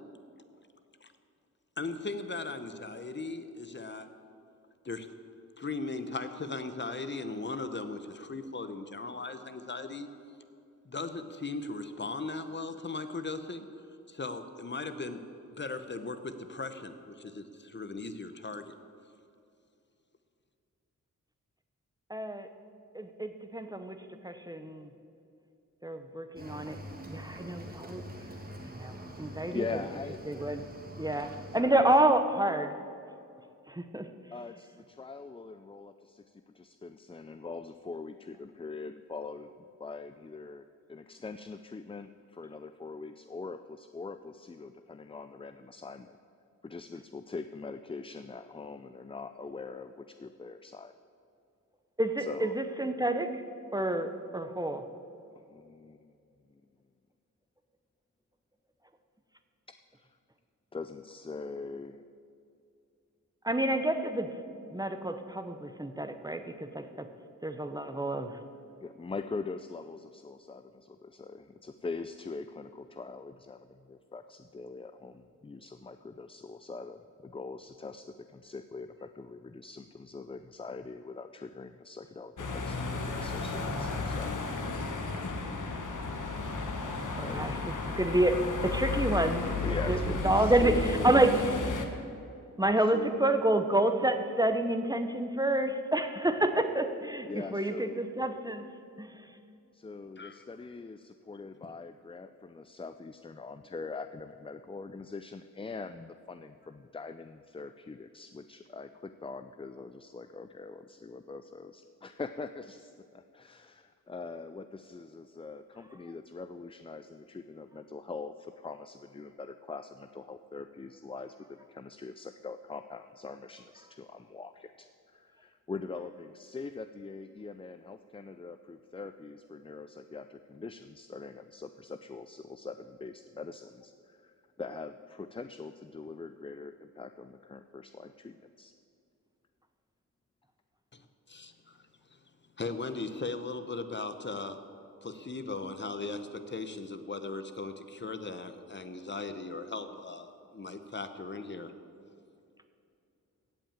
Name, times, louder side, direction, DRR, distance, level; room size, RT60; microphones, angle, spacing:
voice 1, 1.8-4.1 4.8-5.1 5.6-10.1 10.8-13.7 14.1-15.2 15.5-18.8 100.2-100.4 140.9-142.2 142.6-144.6 145.0-151.7, left 3 dB, 35° left, 9 dB, 0.8 m, -38 dB
voice 2, 22.1-22.5 22.9-24.0 24.2-24.9 25.8-26.8 27.1-28.0 28.7-29.9 30.2-30.6 31.0-32.7 33.7-34.1 52.0-53.3 53.7-54.8 63.4-64.3 64.7-67.1 67.4-68.3 87.1-88.4 88.6-91.6 92.6-98.6 99.0-99.1, right 1 dB, 10° right, 7 dB, 0.7 m, -29 dB
Cricket / Waves surf, 26.4-31.6, equal, 30° right, 1.6 m, -45 dB
voice 3, 29.5-30.2 31.6-31.7 34.3-34.7 35.0-35.9 36.6-39.5 39.8-40.6 40.9-42.1 42.4-46.0 46.6-49.9 50.2-50.9 52.3-52.4 55.8-56.0 60.7-61.9 68.8-70.6 71.2-72.7 73.0-73.6 74.1-75.1 75.4-77.0 77.3-78.0 78.4-82.8 83.0-84.3 87.2-87.5 89.6-90.3 90.6-91.1 92.9-93.1 97.3-98.0 99.8-101.0 101.3-112.8 113.4-113.7 114.1-118.3 118.6-119.9 120.2-121.3 121.7-124.5 125.7-132.7 133.0-133.7 134.6-134.9 135.2-138.1 138.6-138.7, left 4 dB, 20° left, 10 dB, 0.3 m, -42 dB
sound 1, 82.4-91.8, left 3 dB, 70° left, 1.3 m, -33 dB
16.0 x 5.6 x 8.8 m, 2.5 s
wide cardioid pair, 110°, 32 cm